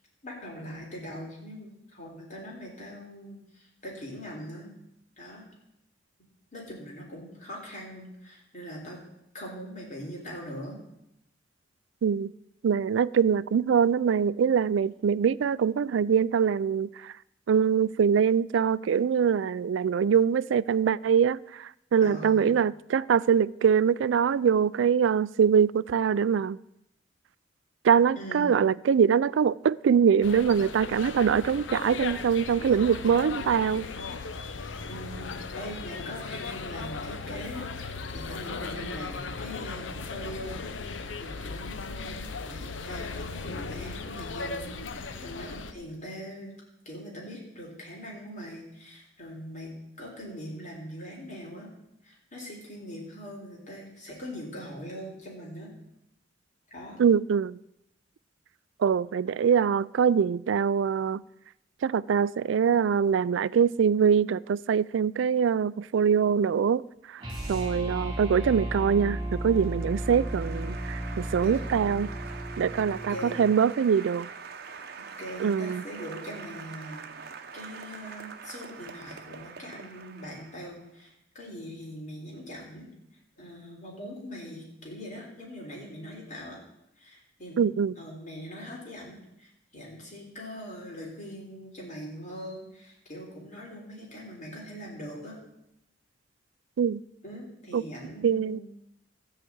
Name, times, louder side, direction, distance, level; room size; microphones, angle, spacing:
voice 1, 0.2-4.7 5.2-5.5 6.5-9.0 9.3-10.8 22.0-22.4 28.1-28.6 34.9-46.5 46.9-51.7 52.0-55.7 56.7-57.0 71.4-71.6 72.9-73.5 75.2-82.9 83.4-86.6 87.0-87.7 88.0-95.4 97.2-98.6, equal, 40° left, 3.8 m, -42 dB
voice 2, 12.6-17.1 17.5-26.6 27.8-33.9 57.0-57.6 58.8-61.2 61.8-66.8 67.1-67.2 67.5-72.1 72.6-74.3 75.4-75.8 87.6-87.9 96.8-97.0 97.7-97.8 98.2-98.6, right 7 dB, 80° right, 0.3 m, -23 dB
sound 1, 30.2-45.7, left 4 dB, 85° left, 0.7 m, -37 dB
sound 2, 67.2-73.6, right 1 dB, 25° right, 3.1 m, -34 dB
Applause, 68.4-80.9, right 5 dB, 55° right, 0.9 m, -44 dB
13.5 x 4.9 x 8.6 m
head